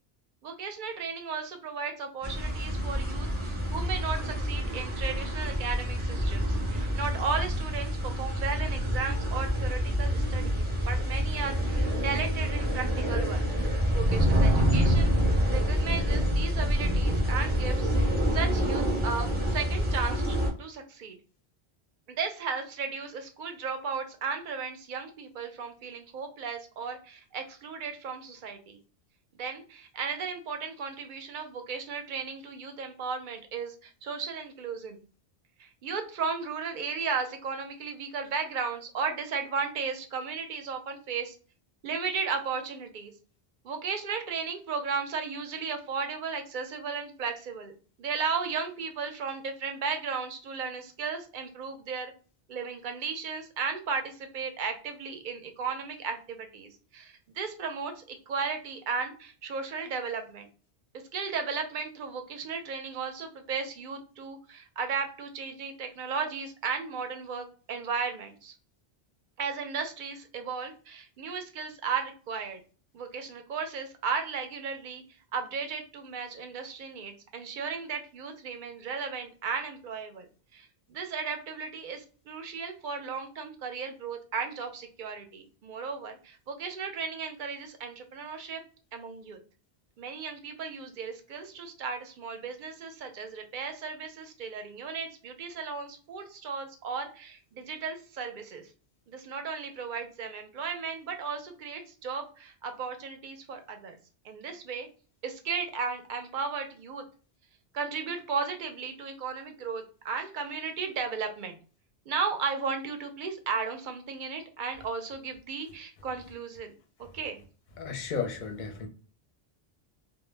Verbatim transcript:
Vocational training also provides opportunities for youth who may not succeed in traditional academic systems. Not all students perform well in exams or theoretical studies, but many are talented in practical work. Vocational education recognizes these abilities and gives such youth a second chance to succeed. This helps reduce school dropouts and prevents young people from feeling hopeless or excluded from society. Then, another important contribution of vocational training to youth empowerment is social inclusion. Youth from rural areas, economically weaker backgrounds, or disadvantaged communities often face limited opportunities. Vocational training programs are usually affordable, accessible, and flexible. They allow young people from different backgrounds to learn skills, improve their living conditions, and participate actively in economic activities. This promotes equality and social development. Skill development through vocational training also prepares youth to adapt to changing technologies and modern work environments. As industries evolve, new skills are required. Vocational courses are regularly updated to match industry needs, ensuring that youth remain relevant and employable. This adaptability is crucial for long term career growth and job security. Moreover, vocational training encourages entrepreneurship among youth. Many young people use their skills to start small businesses such as repair services, tailoring units, beauty salons, food stalls, or digital services. This not only provides them employment but also creates job opportunities for others. In this way, skilled and empowered youth contribute positively to economic growth and community development. Now, I want you to please add on something in it and also give the conclusion. Okay. Uh, sure, sure, definitely.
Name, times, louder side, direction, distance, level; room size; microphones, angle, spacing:
voice 1, 0.4-13.4 13.9-15.1 15.5-21.2 22.1-28.8 29.4-35.0 35.6-41.3 41.8-43.1 43.6-47.7 48.0-52.1 52.5-60.5 60.9-68.5 69.4-72.6 72.9-75.0 75.3-80.3 80.5-88.6 88.9-89.4 90.0-98.7 99.1-104.0 104.2-104.9 105.2-107.0 107.7-111.5 112.1-116.7 117.1-117.4, right 5 dB, 60° right, 0.6 m, -35 dB
sound 1, 2.2-20.5, equal, 10° right, 0.5 m, -27 dB
voice 2, 117.8-118.9, left 6 dB, 55° left, 0.6 m, -33 dB
2.1 x 2.1 x 3.2 m
omnidirectional pair, 1.1 m